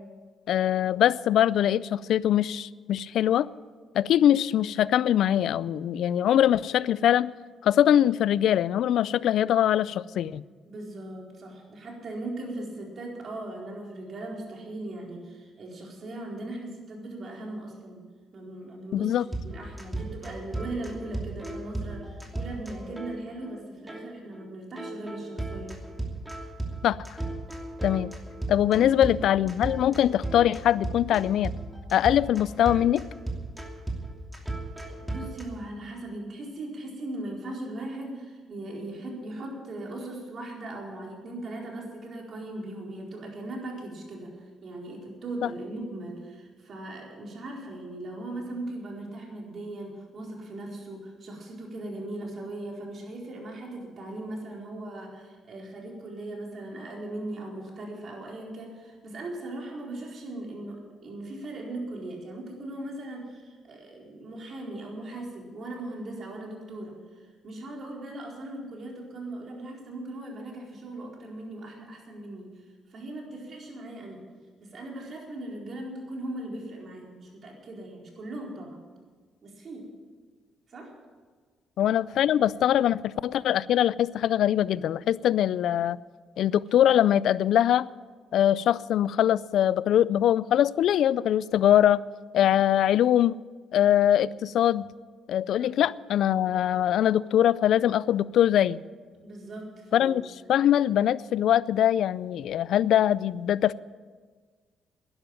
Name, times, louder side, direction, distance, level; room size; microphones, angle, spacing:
voice 1, 0.5-3.5 3.9-7.3 7.6-10.4 18.9-19.2 26.8-27.0 27.8-28.1 28.5-31.6 31.9-33.0 81.8-86.0 86.4-87.9 88.3-92.0 92.3-93.4 93.7-94.9 95.3-98.8 99.9-103.7, left 11 dB, 75° left, 0.4 m, -22 dB
voice 2, 10.7-18.0 18.3-25.7 28.6-29.2 34.8-72.5 72.9-74.3 74.6-78.8 79.4-79.9 80.7-80.9 95.6-95.9 99.2-100.1, right 1 dB, 50° right, 4.4 m, -39 dB
sound 1, 19.3-23.6 23.9-24.0 24.3-24.4 24.8-35.4, right 2 dB, 10° right, 2.8 m, -35 dB
11.5 x 11.0 x 8.9 m
cardioid pair, 90°, 0 cm